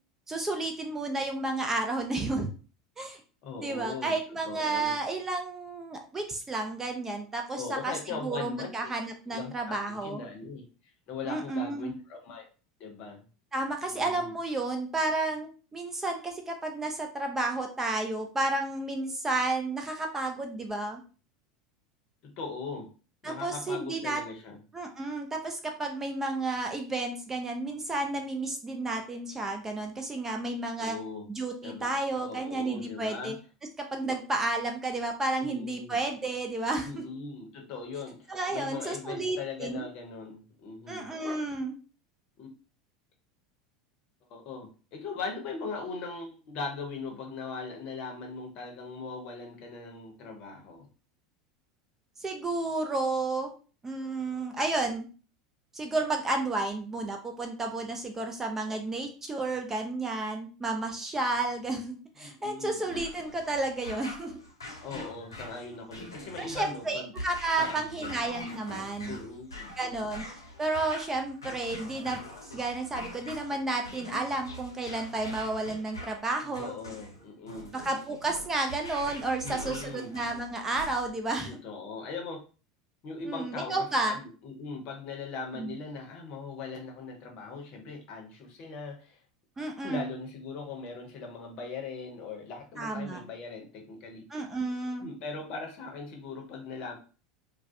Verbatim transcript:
Susulitin muna yung mga araw na yun. 'Di ba? Oo, Kahit mga oo. ilang weeks lang ganyan tapos Oo, saka kahit nga siguro one month, eh, maghahanap ng lang sa'kin yun trabaho. na ano, eh, na wala akong gagawin Mm. for a month, 'di ba? Tama, kasi alam Mm. mo yun, parang minsan kasi kapag nasa trabaho tayo parang minsan nakakapagod, 'di ba? Totoo, Tapos nakakapagod hindi nat talaga siya. mm, tapos kapag may mga events ganyan minsan nami-miss din natin siya gano'n kasi nga may mga Oo, duty naba tayo ganyan oo, hindi 'di ba? puwede. Ta's kapag nagpaalam ka 'di ba parang hindi Mm. puwede, 'di ba? Mm, totoo yun. So May ayun, mga events talaga na susulitin. gano'n, mhm. Mm. Hmm. Oo. Ikaw ba, ano ba yung mga unang gagawin mo 'pag nawala nalaman mong talagang mawawalan ka na ng trabaho? Siguro, hmm, ayun, siguro mag-unwind muna, pupunta muna siguro sa mga nature ganyan, mamasyal gan and Mm. susulitin ko talaga yun. Oo, sang-ayon ako dun. Kasi may Pero iba 'no, siyempre 'pag pa nakakapanghinayang naman, mm. gano'n. Pero siyempre di na gaya ng sabi ko, di naman natin alam kung kailan tayo mawawalan ng trabaho. Oo, mm. Baka bukas nga gano'n or sa susunod Mm. na mga araw, 'di ba? Totoo. Alam mo, yung ibang Hmm, tao ikaw kasi ba? 'pag mm, 'pag nalalaman Hmm. nila na, ah, mawawalan ako ng trabaho siyempre anxious sila. Lalo Mm. na siguro kung meron silang mga bayarin or lahat naman tayo may Tama. bayarin technically. Mm. Hmm, pero para sa'kin siguro 'pag nala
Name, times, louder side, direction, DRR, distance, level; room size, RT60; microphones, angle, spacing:
voice 1, 0.3-2.5 3.0-3.2 3.6-10.2 11.2-12.0 13.5-21.0 23.2-24.2 24.7-31.0 31.3-33.4 33.9-37.0 38.3-39.9 40.9-41.7 52.2-53.5 53.8-55.1 55.7-64.4 64.9-65.1 66.4-69.2 69.8-70.2 70.6-72.2 72.5-76.7 77.7-81.6 83.2-84.2 85.5-85.8 89.6-90.1 92.8-93.2 94.3-95.1, right 2 dB, 15° right, 4 dB, 0.4 m, -32 dB
voice 2, 3.4-5.0 7.5-8.7 9.3-10.7 11.1-12.5 12.8-13.2 13.9-14.3 22.2-22.9 23.2-24.6 30.8-31.3 31.6-31.9 32.2-33.3 35.4-36.0 36.8-41.1 42.4-42.5 44.3-50.9 58.7-58.8 62.2-62.8 64.8-67.1 67.5-68.1 69.0-69.9 76.4-77.7 79.4-80.1 81.4-82.4 83.0-89.2 89.8-94.2 95.0-97.0, left 4 dB, 45° left, 1 dB, 0.7 m, -40 dB
sound 1, 62.9-81.3, left 1 dB, 80° left, 0.5 m, -44 dB
2.3 x 2.1 x 2.6 m, 0.37 s
figure-of-eight pair, 80°, 2 cm